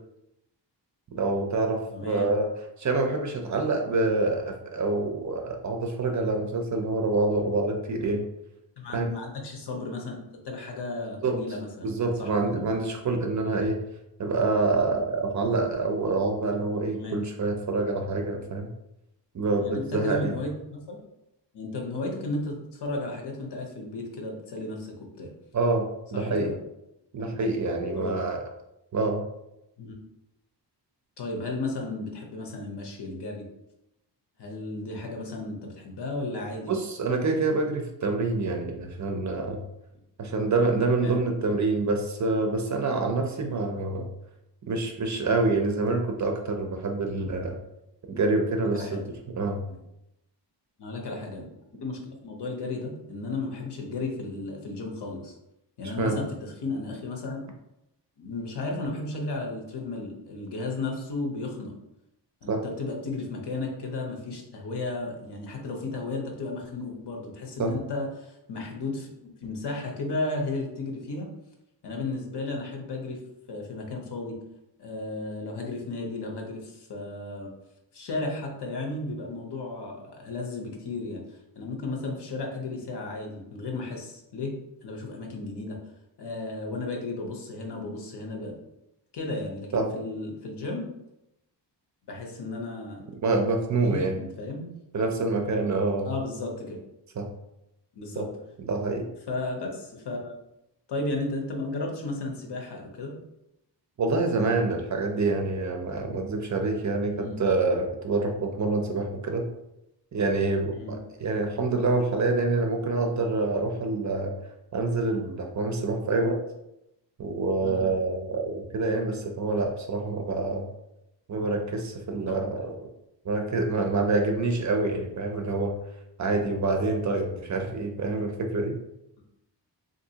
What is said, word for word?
لو تعرف تمام. آه، عشان ما بحبش اتعلق ب او اقعد اتفرج على مسلسل ورا بعض ورا بعض كتير يعني. ما عن- ما عندكش الصبر مثلا تتابع حاجة طويلة بالظبط مثلا، بالظبط، ما صح؟ عندي ما عنديش خلق ان انا ايه ابقى اتعلق او اقعد بقى اللي هو ايه كل تمام. شويه اتفرج على حاجه، فاهم؟ ب- يعني انت كده من بتزهقني. هوايتك مثلا، يعني انت من هوايتك ان انت تتفرج على حاجات وانت قاعد في البيت كده بتسلي نفسك وبتاع، اه ده صح كده؟ حقيقي، ده حقيقي يعني طيب. ما اه مم. طيب هل مثلا بتحب مثلا المشي، الجري؟ هل دي حاجة مثلا انت بتحبها ولا عادي؟ بص انا كده كده بجري في التمرين يعني عشان عشان ده ده من تمام. ضمن التمرين، بس بس انا عن نفسي ما مش مش قوي يعني. زمان كنت اكتر بحب الجري وكده، لك على بس حاجة، دل- اه انا هقول لك على حاجه، عندي مشكله في موضوع الجري ده، ان انا ما بحبش الجري في ال- في الجيم خالص. يعني انا اشمعنى. مثلا في التسخين انا اخري مثلا، مش عارف، انا ما بحبش اجري على التريد ميل، الجهاز نفسه بيخنق. صح انت بتبقى بتجري في مكانك كده، مفيش تهويه، يعني حتى لو في تهويه انت بتبقى مخنوق برضه، بتحس ان صح انت محدود في في مساحه كده هي اللي بتجري فيها. انا بالنسبه لي انا احب اجري في في مكان فاضي. آه لو هجري في نادي، لو هجري في آه في الشارع حتى، يعني بيبقى الموضوع ألذ بكتير يعني. انا ممكن مثلا في الشارع اجري ساعه عادي من غير ما احس ليه، انا بشوف اماكن جديده. آه وانا بجري ببص هنا وببص هنا ب... كده يعني. لكن صح. في ال... في الجيم بحس ان انا ما مخنوق يعني مجهد، فاهم؟ في نفس المكان اه. اه بالظبط كده. صح. صح بالظبط. ده حقيقي. فبس ف طيب يعني انت انت ما جربتش مثلا سباحه او كده؟ والله زمان الحاجات دي يعني ما ما اكذبش عليك يعني كنت كنت بروح بتمرن سباحة وكده يعني. مم. يعني الحمد لله والحاليا يعني أنا ممكن اقدر اروح ال... انزل الحمام السباحة في اي وقت و... مم. وكده يعني. بس اللي هو لا بصراحة ما ب... ما بركزش في ال... طب مركز... ما... ما بيعجبنيش قوي يعني، فاهم؟ اللي هو عادي وبعدين طيب مش عارف ايه، فاهم الفكرة دي؟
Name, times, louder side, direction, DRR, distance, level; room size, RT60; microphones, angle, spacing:
voice 1, 1.1-2.5 2.8-8.2 8.9-9.1 11.2-11.4 11.8-13.8 14.2-18.7 19.3-20.3 25.5-25.8 26.1-26.5 27.1-28.4 28.9-29.2 36.7-39.6 40.2-44.1 44.7-47.6 48.1-49.0 49.4-49.6 55.8-56.2 62.5-62.6 67.6-67.7 89.7-89.9 93.1-94.1 94.9-96.1 97.2-97.3 98.2-98.3 98.7-99.1 104.0-109.5 110.1-114.3 114.7-116.4 117.2-120.6 121.3-122.7 123.2-125.7 126.2-128.8, right 3 dB, 45° right, 3 dB, 0.4 m, -26 dB
voice 2, 1.9-2.3 8.8-10.2 10.4-12.7 16.9-17.2 19.6-21.0 21.5-25.3 26.1-26.5 27.2-27.3 28.0-28.2 29.8-30.0 31.2-33.5 34.4-36.7 41.0-41.1 43.4-43.6 48.6-49.0 50.8-51.4 51.7-55.3 55.8-57.4 58.2-61.7 62.4-69.1 69.4-71.3 71.8-73.2 73.5-74.3 74.8-77.5 77.9-81.2 81.6-84.5 84.8-85.8 86.2-88.6 89.1-90.9 92.1-93.0 93.9-94.7 96.0-96.8 97.9-98.3 99.3-100.3 100.9-103.1 107.1-107.4 110.7-111.0 117.6-117.9 122.3-122.5 123.8-124.0, left 2 dB, 65° left, 1 dB, 0.8 m, -34 dB
3.6 x 2.6 x 2.7 m, 0.86 s
wide cardioid pair, 165°, 43 cm